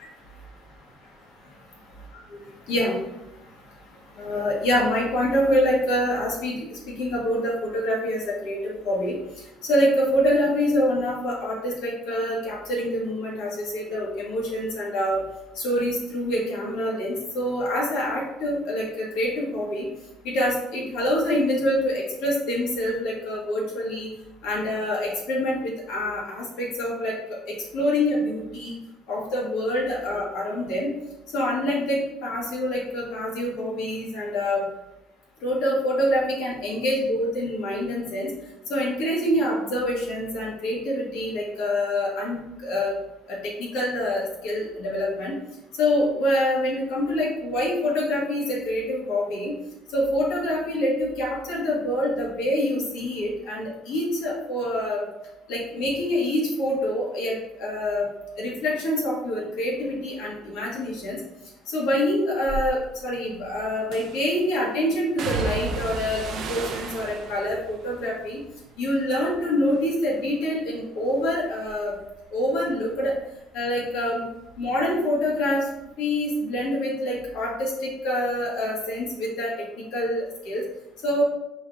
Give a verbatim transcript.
Yeah. Uh, yeah, my point of view, like uh, as we speaking about the photography as a creative hobby. So, like uh, photography is one of uh, artists like uh, capturing the moment, as you said, the emotions and uh, stories through a camera lens. So, as an active, uh, like a creative hobby, it has it allows the individual to express themselves like uh, virtually and uh, experiment with uh, aspects of like exploring a beauty of the world uh, around them. So unlike like passive like uh, passive hobbies and uh, photo photography can engage both in mind and sense. So encouraging your observations and creativity like uh, and uh, a technical uh, skill development. So uh, when we come to like why photography is a creative hobby, so photography let you capture the world the way you see it, and each uh, for like making a, each photo a uh, reflections of your creativity and imaginations. So buying, uh, sorry, uh, by paying attention to the light or a compositions or a color photography, you learn to notice the detail in over uh, overlooked. Uh, like um, modern photography blend with like artistic uh, uh, sense with the technical skills. So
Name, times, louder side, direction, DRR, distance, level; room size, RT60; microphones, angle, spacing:
voice 1, 2.7-3.0 4.2-9.1 9.6-15.2 15.5-19.9 20.2-24.1 24.4-27.1 27.5-28.8 29.1-30.9 31.3-34.6 35.4-38.3 38.7-42.9 43.3-45.4 45.8-49.5 49.9-55.1 55.5-58.1 58.4-61.2 61.7-68.4 68.8-72.0 72.3-73.1 73.5-74.3 74.6-75.7 76.0-79.5 79.9-80.6 81.0-81.2, left 1 dB, 75° left, -4 dB, 1.5 m, -26 dB
sound 1, 62.4-62.7 63.9-64.4 65.2-69.4 69.7-70.4 70.7-74.0 74.3-75.4 75.7-75.8, right 4 dB, 45° right, 0.4 m, -35 dB
5.1 x 2.7 x 3.5 m, 0.91 s
cardioid pair, 175°, 0 cm